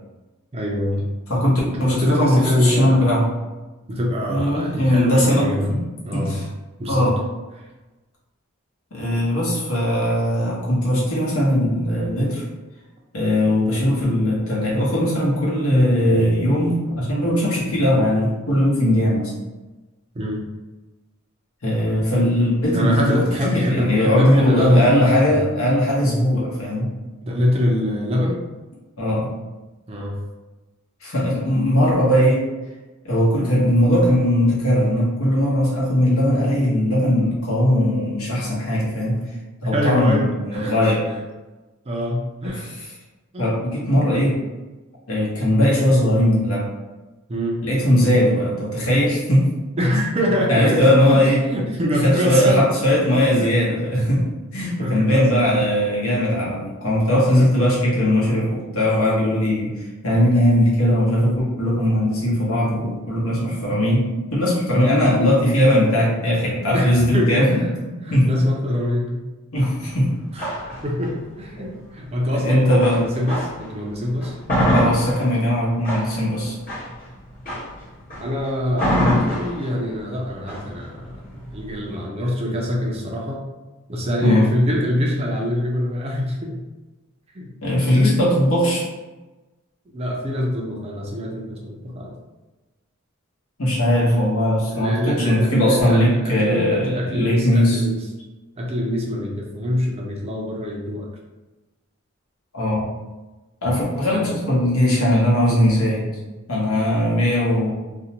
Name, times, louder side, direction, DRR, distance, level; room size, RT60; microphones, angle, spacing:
voice 1, 0.5-1.0 1.7-3.0 3.9-5.7 6.1-6.4 6.8-7.1 20.1-20.4 22.7-25.3 27.2-28.4 29.9-30.2 39.6-40.2 40.5-40.9 41.9-42.7 43.3-43.5 47.3-47.6 49.8-51.2 51.5-52.6 54.8-55.3 66.7-67.7 68.1-69.2 70.3-74.4 78.2-81.1 81.5-83.5 83.9-86.6 87.3-87.5 87.8-88.2 89.9-92.1 94.6-98.0 98.6-101.1 104.0-104.2, left 1 dB, 30° right, -1 dB, 0.4 m, -24 dB
voice 2, 1.3-3.2 4.3-5.8 6.1-6.4 6.9-7.2 8.9-12.4 13.1-19.3 21.6-26.9 29.0-29.3 31.0-32.4 33.0-39.2 39.6-41.0 42.4-42.6 43.4-44.4 45.1-46.7 47.6-49.5 49.9-50.1 50.5-51.4 52.0-54.2 54.5-64.0 64.3-68.3 69.5-70.1 71.6-71.7 72.3-73.0 74.7-76.6 84.2-84.6 87.6-88.9 93.6-97.8 102.5-102.9 103.6-106.1 106.5-107.7, equal, 75° left, -5 dB, 0.9 m, -19 dB
sound 1, 69.6-73.7 74.1-82.0, equal, 40° left, 1.1 m, -25 dB
2.6 x 2.1 x 2.8 m, 1.2 s
head